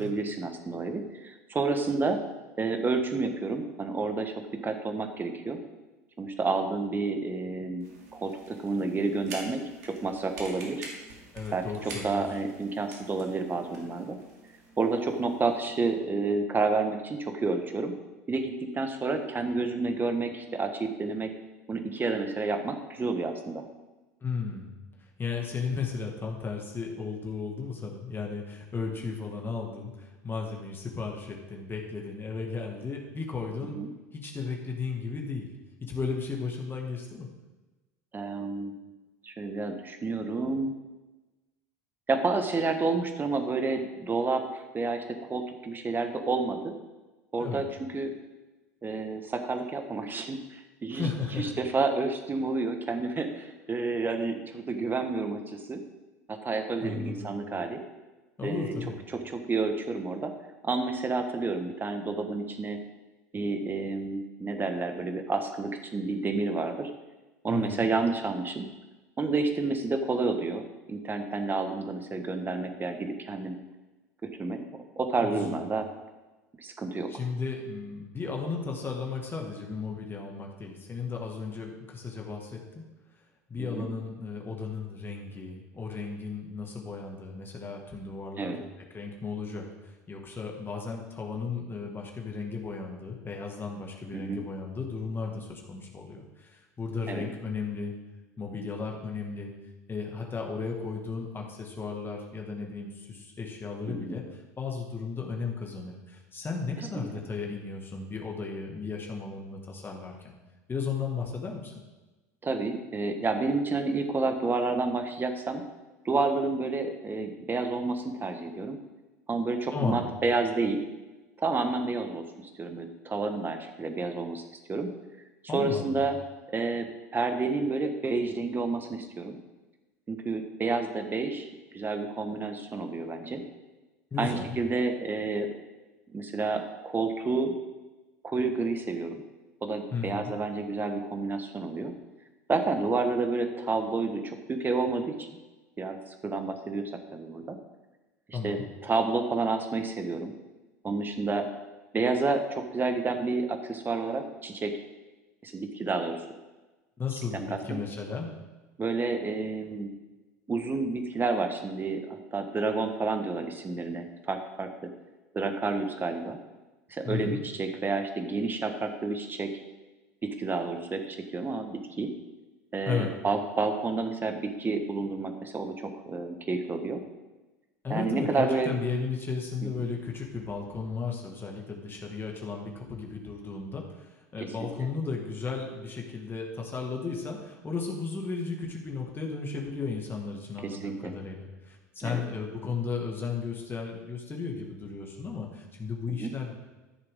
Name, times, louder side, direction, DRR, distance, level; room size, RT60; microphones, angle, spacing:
voice 1, 0.0-2.2 2.6-4.3 4.6-5.6 6.2-7.8 8.1-10.9 11.5-11.6 12.0-14.2 14.8-17.9 18.3-21.3 21.7-23.6 33.7-33.9 38.1-38.7 39.2-40.7 42.1-46.7 47.3-48.1 48.8-51.1 51.4-55.8 56.3-57.8 58.4-58.7 59.3-60.3 60.6-62.8 63.3-66.9 67.4-68.7 69.2-70.6 70.9-73.6 74.4-74.6 75.0-75.9 76.6-77.1 83.6-83.9 88.4-88.6 94.1-94.4 97.1-97.3 103.9-104.2 112.4-115.6 116.0-118.8 119.3-120.8 121.4-124.4 124.7-124.9 125.5-126.2 126.5-126.9 127.1-129.4 130.1-131.5 131.7-133.4 134.2-135.5 136.1-137.5 138.2-139.2 139.6-141.9 142.5-144.2 144.5-145.3 145.8-147.6 148.3-150.3 150.8-151.5 151.9-154.7 155.4-156.2 157.3-157.8 158.8-159.9 160.5-164.9 165.3-166.4 166.9-169.5 170.2-172.1 172.7-177.0 177.9-178.7 179.8-179.9 190.6-191.1 192.0-192.2 196.2-196.3, right 3 dB, 25° right, 6 dB, 1.4 m, -30 dB
sound 1, 7.8-15.9, right 3 dB, 75° right, 2.4 m, -46 dB
voice 2, 11.3-12.4 24.2-24.8 25.2-33.8 34.1-35.5 35.8-37.3 47.4-47.6 50.9-51.5 56.8-57.3 58.4-59.0 67.5-67.9 75.2-75.6 77.1-82.8 83.5-97.9 98.4-99.5 99.9-110.4 110.7-111.8 119.7-120.1 125.5-126.0 134.1-134.6 139.9-140.3 148.3-148.7 157.0-158.4 167.0-167.4 172.9-173.1 177.8-196.6, left 5 dB, 25° left, 0 dB, 1.9 m, -35 dB
14.5 x 6.7 x 3.7 m, 1.2 s
hypercardioid pair, 75°, 9 cm